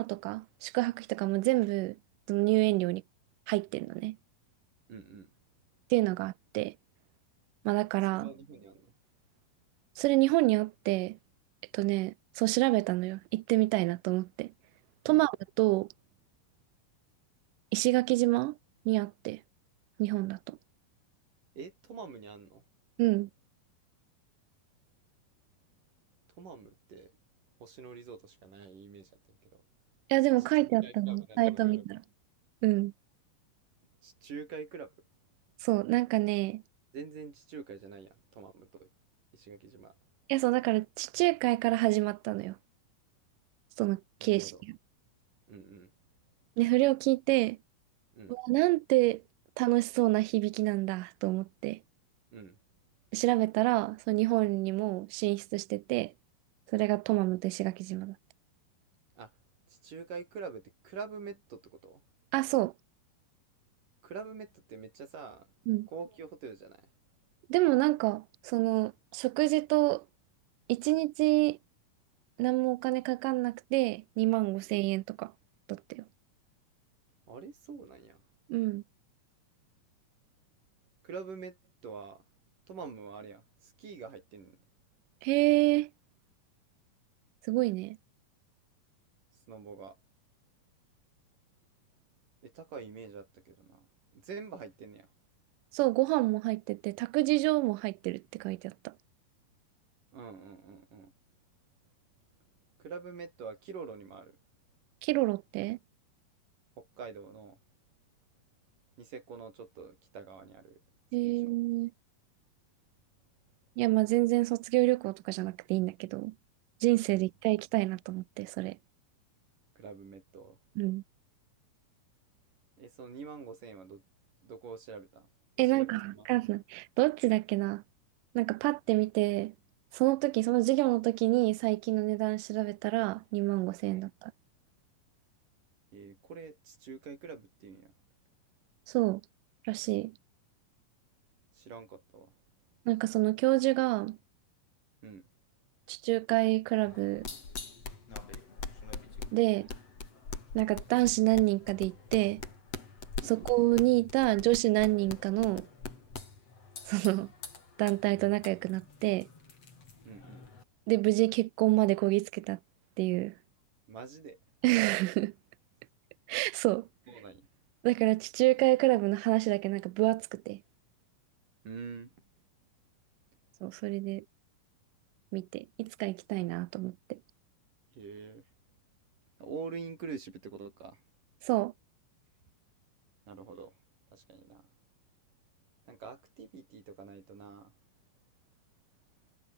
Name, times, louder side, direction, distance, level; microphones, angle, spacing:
voice 1, 0.0-2.0 2.3-3.0 3.5-4.2 5.9-6.7 7.7-8.3 10.0-11.2 11.7-14.5 15.1-15.9 17.7-18.6 18.9-19.4 20.0-20.6 23.0-23.3 30.1-32.0 32.6-32.9 35.6-36.6 40.3-42.6 43.8-44.8 46.6-47.6 48.3-49.2 49.6-51.8 53.1-56.1 56.7-58.2 62.3-62.7 65.7-65.9 67.5-70.0 70.7-71.6 72.4-75.3 75.7-76.0 78.5-78.8 85.2-85.9 87.5-88.0 95.7-98.9 105.0-105.8 111.1-111.9 113.8-116.3 116.8-118.8 120.8-121.0 125.6-127.8 128.4-129.5 129.9-134.3 138.9-139.2 139.7-140.1 142.9-144.2 145.9-147.3 149.3-149.7 150.6-152.4 153.2-155.7 156.9-157.3 157.8-159.3 160.9-162.6 163.0-163.3 164.6-165.3 166.3-166.9 167.8-170.6 173.6-174.2 175.3-177.2 181.5-181.7, right 21 dB, 80° right, 2.0 m, -28 dB
voice 2, 4.9-5.3 8.2-8.9 15.1-15.3 21.6-22.6 26.4-27.1 27.6-29.6 30.7-31.8 34.0-34.9 36.9-38.9 39.3-40.0 44.2-44.6 45.5-45.9 48.1-48.4 52.3-52.6 59.2-59.3 59.7-62.0 64.0-65.5 65.9-66.9 77.3-78.2 81.0-81.6 81.8-82.2 82.7-84.6 89.5-90.0 92.4-93.9 94.1-95.1 100.1-101.1 102.8-104.4 106.8-107.6 109.0-110.8 111.2-111.6 117.1-117.2 119.8-120.6 122.8-124.0 124.4-125.3 125.6-126.3 133.9-134.1 135.9-137.9 141.5-142.3 145.0-145.3 153.2-153.4 160.1-160.5 163.9-164.4 167.1-167.5 171.6-172.1 177.9-178.5 179.4-181.0 183.3-183.8 184.1-184.7 185.9-187.7, right 5 dB, 60° right, 5.8 m, -45 dB
sound 1, 146.9-160.6, left 4 dB, 40° left, 6.0 m, -44 dB
omnidirectional pair, 4.3 m